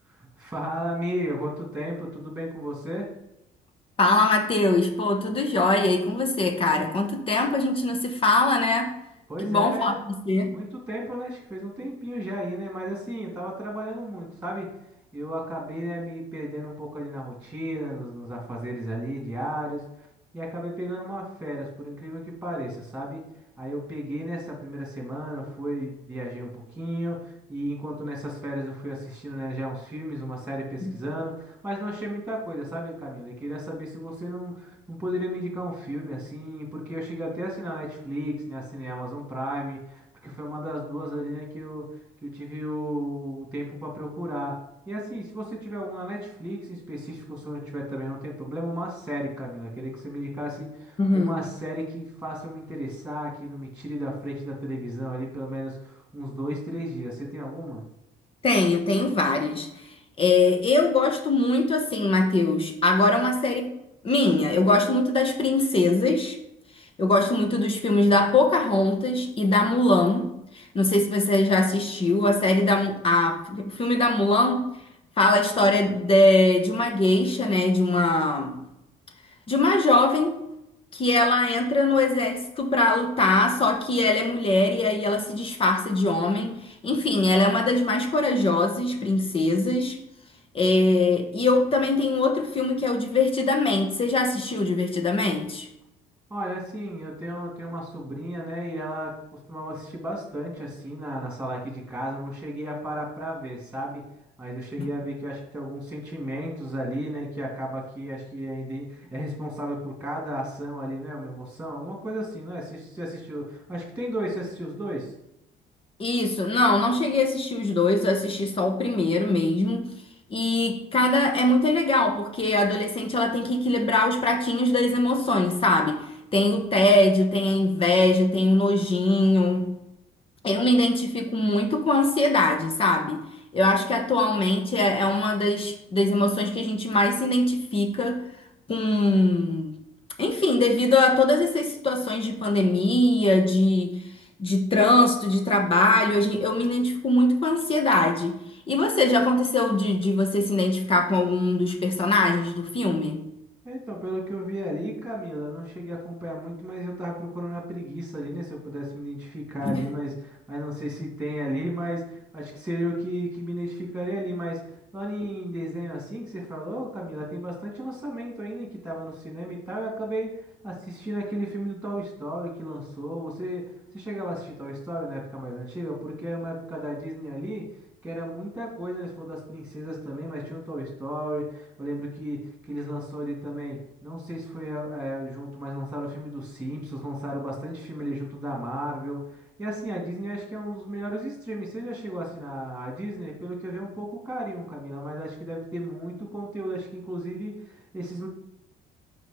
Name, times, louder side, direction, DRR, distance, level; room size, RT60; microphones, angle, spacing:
voice 1, 0.2-3.1 9.3-10.0 10.5-14.7 15.1-19.8 20.3-23.2 23.6-41.8 42.2-44.5 44.9-57.8 96.3-99.1 99.5-104.0 104.4-115.1 153.6-177.7 178.0-182.4 182.7-198.3, equal, 5° right, -1 dB, 2.3 m, -34 dB
voice 2, 4.0-8.9 9.4-10.0 10.3-10.6 30.8-30.9 51.0-51.4 58.4-59.7 60.2-63.7 64.0-66.4 67.0-74.7 75.2-78.6 79.5-80.4 80.9-90.0 90.5-95.7 104.8-104.9 116.0-119.9 120.3-129.7 130.4-133.2 133.5-138.2 138.7-139.8 140.2-144.0 144.4-148.4 148.7-153.2 159.6-159.8, left 2 dB, 35° left, 5 dB, 1.0 m, -22 dB
5.4 x 5.0 x 5.1 m, 0.86 s
cardioid pair, 110°, 17 cm